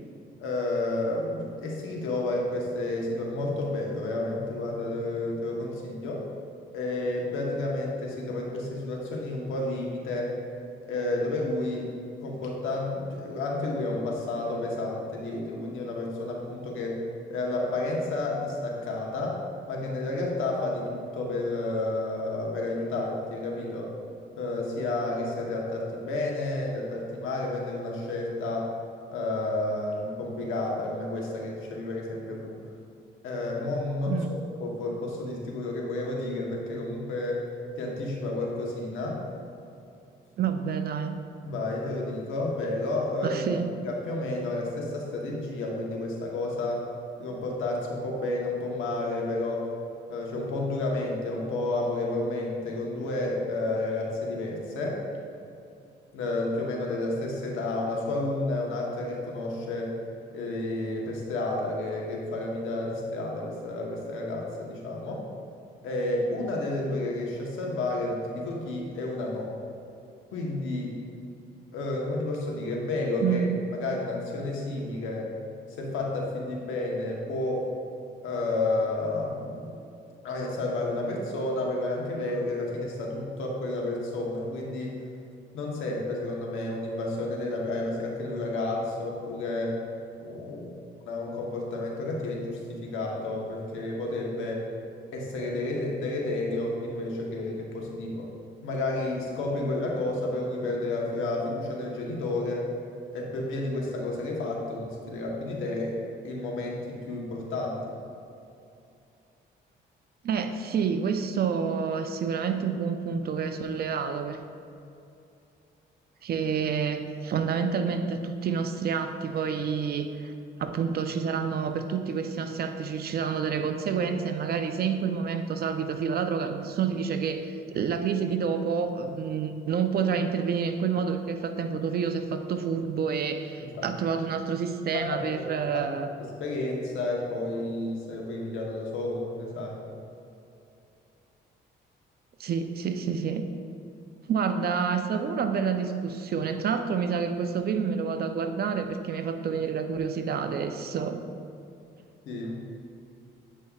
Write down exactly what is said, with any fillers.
Eh, e si trova in queste situazioni, molto bello, veramente, guarda, te, te lo consiglio. E praticamente si trova in queste situazioni un po' al limite, eh, dove lui, comportando, anche lui ha un passato pesante dietro, quindi è una persona appunto che è all'apparenza distaccata, ma che nella realtà fa di tutto per, eh, per aiutarti, capito? Eh, sia che sia trattarti bene, trattarti male, prendere una scelta eh, complicata come questa che dicevi per esempio tu. Eh, non, non so, po- po- posso dirti quello che volevo dire perché comunque ti anticipa qualcosina. Vabbè, dai. Vai, te lo dico, ovvero eh, in Sì. pratica più o meno la stessa strategia, quindi questa cosa di comportarsi un po' bene, un po' male, però eh, cioè un po' duramente, un po' amorevolmente, con due eh, ragazze diverse, eh, più o meno della stessa età, una sua alunna e un'altra che conosce eh, per strada, che, che fa la vita di strada, questa, questa ragazza, diciamo. E una delle due che riesce a salvare, non ti dico chi, e una no. Quindi, eh, come ti posso dire, è vero che Mm. magari un'azione simile, se fatta a fin di bene, può ehm, anche salvare una persona, però è anche vero che alla fine sta tutto a quella persona, quindi non sempre, secondo me, un'invasione della privacy anche di un ragazzo oppure una- un comportamento cattivo è giustificato perché potrebbe essere dele- deleterio invece che, che positivo. Magari scopri quella cosa, per cui perde la, la fiducia del genitore e per via di questa cosa che hai fatto non si fiderà più di te in momenti più importanti. Eh sì, questo è sicuramente un buon punto che hai sollevato, perché fondamentalmente tutti i nostri atti poi appunto ci saranno, per tutti questi nostri atti ci, ci saranno delle conseguenze e magari se in quel momento salvi da filo alla droga, nessuno ti dice che la crisi di dopo mh, non potrà intervenire in quel modo perché nel frattempo tuo figlio si è fatto furbo e ha Esatto. trovato un altro sistema per... eh, Fa esperienza e poi se poi pigliato da solo, esatto. Sì, sì, sì, sì. Guarda, è stata proprio una bella discussione. Tra l'altro mi sa che questo film me lo vado a guardare perché mi hai fatto venire la curiosità adesso. Sì.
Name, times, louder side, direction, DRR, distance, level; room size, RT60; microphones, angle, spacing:
voice 1, 0.4-6.2 6.7-10.3 10.9-11.9 12.2-17.0 17.3-19.4 19.7-23.9 24.4-28.7 29.1-32.6 33.2-34.2 34.6-37.5 37.8-39.2 41.4-43.6 43.8-46.9 47.2-49.7 50.1-55.0 56.1-60.0 60.3-65.2 65.8-69.5 70.3-71.0 71.7-75.3 75.8-77.7 78.2-79.7 80.2-85.0 85.5-89.8 90.2-90.7 91.0-94.6 95.1-98.3 98.6-102.7 103.1-105.9 106.2-107.8 133.6-133.9 134.9-135.2 135.7-135.9 136.2-139.8 152.3-152.6, left 2 dB, 85° left, -1 dB, 1.1 m, -31 dB
voice 2, 40.4-41.2 43.2-43.7 73.2-73.6 110.2-114.4 116.2-120.3 120.6-136.1 142.4-143.4 144.3-151.2, right 6 dB, 50° right, 7 dB, 0.5 m, -28 dB
8.2 x 5.4 x 2.4 m, 2.6 s
cardioid pair, 90°, 20 cm